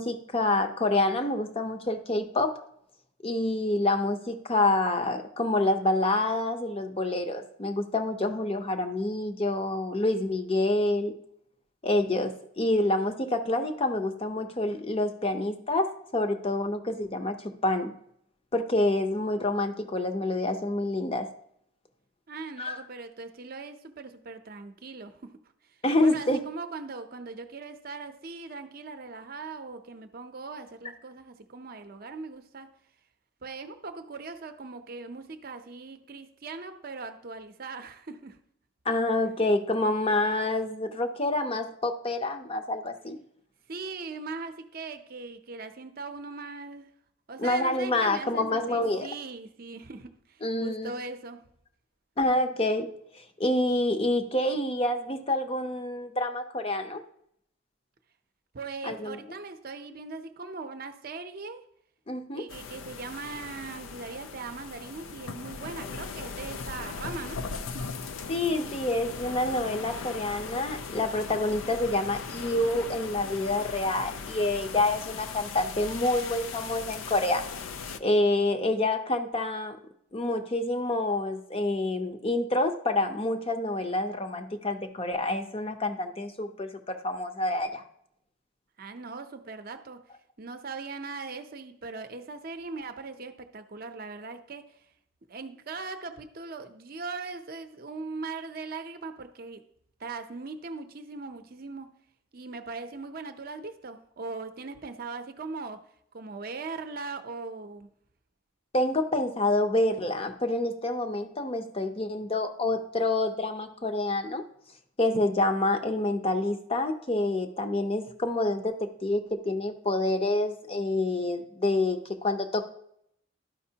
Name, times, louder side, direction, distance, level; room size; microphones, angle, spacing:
voice 1, 0.0-2.5 3.2-11.1 11.8-17.9 18.5-21.3 22.6-22.8 25.8-26.4 38.9-43.2 47.4-49.1 50.4-50.9 52.2-52.9 53.1-57.0 58.8-59.2 62.1-62.4 68.3-77.4 78.0-79.8 80.1-87.8 108.7-114.4 115.0-122.6, left 2 dB, 30° left, 0.6 m, -27 dB
voice 2, 22.3-25.4 26.0-32.7 33.4-38.4 43.7-46.9 47.3-51.5 58.5-61.6 62.3-67.4 67.7-68.0 88.8-90.1 90.4-94.8 95.3-99.6 100.0-101.9 102.3-107.9, right 4 dB, 50° right, 0.6 m, -40 dB
sound 1, 62.5-78.0, left 5 dB, 90° left, 0.4 m, -39 dB
12.0 x 5.2 x 2.8 m
head